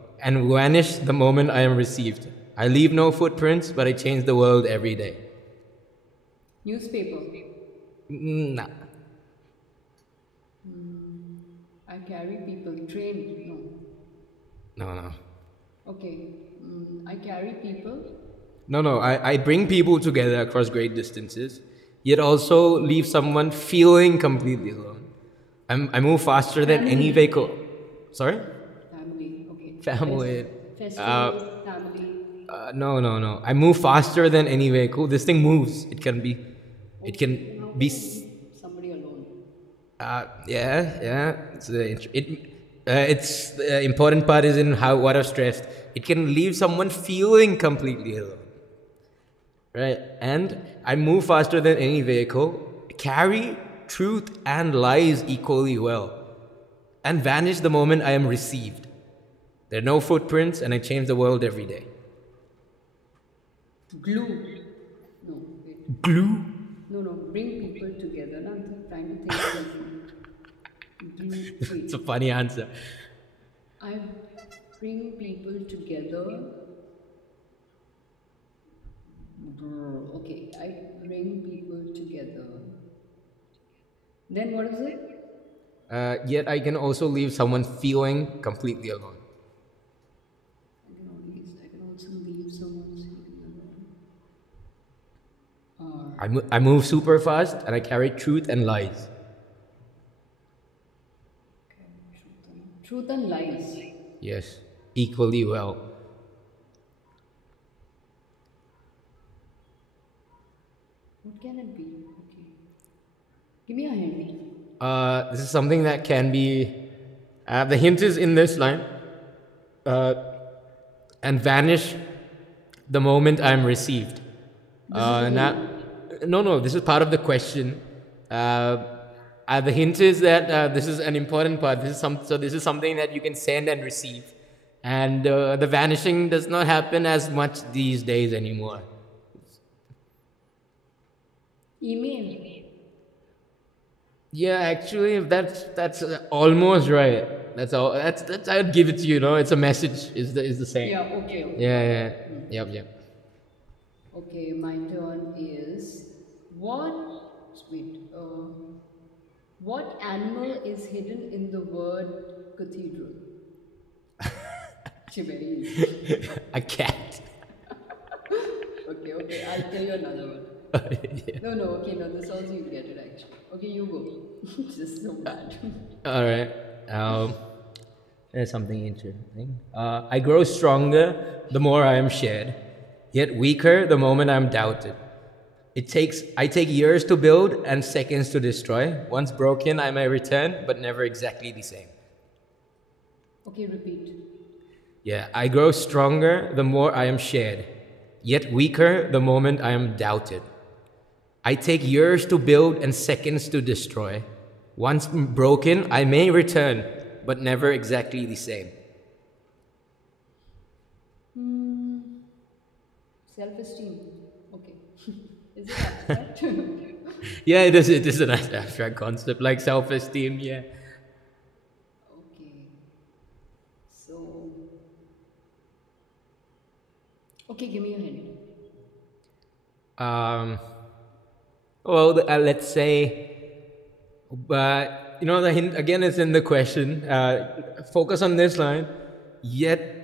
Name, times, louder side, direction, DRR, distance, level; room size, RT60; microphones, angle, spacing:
voice 1, 0.2-2.2 2.6-5.2 8.1-8.7 14.8-15.1 18.7-21.5 22.0-25.1 25.7-27.5 28.1-28.5 29.8-30.5 31.0-31.3 32.5-36.4 37.1-37.4 37.7-38.1 40.0-42.4 42.9-45.6 46.0-48.4 49.7-50.6 50.8-52.6 53.0-53.6 53.9-56.1 57.0-58.7 59.7-61.8 66.0-66.5 69.3-69.7 71.3-73.1 85.9-89.1 96.2-98.9 104.2-104.5 105.0-105.7 114.8-116.7 117.5-118.8 119.9-120.2 121.2-122.0 122.9-124.1 124.9-125.5 126.1-127.8 128.3-128.9 129.5-134.2 134.8-138.8 144.3-147.3 147.5-151.0 151.6-152.2 152.5-152.8 164.2-164.7 165.6-167.0 169.3-169.6 170.7-171.4 175.3-175.4 176.0-176.5 176.9-177.3 178.3-181.1 181.5-182.5 183.1-184.9 185.9-191.8 195.1-197.6 198.2-200.4 201.4-204.2 204.8-206.8 207.2-208.7 215.7-216.2 217.2-220.6 230.0-230.6 231.8-233.1 234.3-234.9 235.2-237.5 237.8-238.9 239.4-239.8, right 2 dB, 10° right, 12 dB, 0.6 m, -21 dB
voice 2, 6.6-7.3 10.6-11.2 11.9-13.7 15.8-16.2 16.6-18.1 26.6-27.2 28.4-28.5 28.9-30.2 30.8-32.2 37.0-38.2 38.5-39.3 63.9-64.4 65.2-65.8 66.9-69.9 71.0-71.9 73.8-74.1 74.8-76.5 79.0-82.8 84.3-85.0 90.8-93.9 95.8-96.3 99.7-99.8 101.8-103.8 111.2-112.0 112.4-112.5 113.7-114.3 124.9-125.6 129.2-129.3 141.8-142.4 144.5-144.6 150.8-152.5 154.1-156.0 156.5-157.0 157.7-157.8 158.1-158.5 159.6-162.1 162.6-163.3 165.1-165.9 167.7-168.6 168.9-170.5 171.4-174.1 174.4-175.8 177.1-177.4 193.4-194.0 211.3-212.1 213.4-214.0 214.5-215.2 215.5-216.7 217.0-217.2 222.1-222.7 223.9-224.6 227.5-228.2 228.7-228.8, left 3 dB, 75° left, 3 dB, 2.9 m, -33 dB
20.0 x 9.3 x 7.2 m, 2.4 s
hypercardioid pair, 110°, 0 cm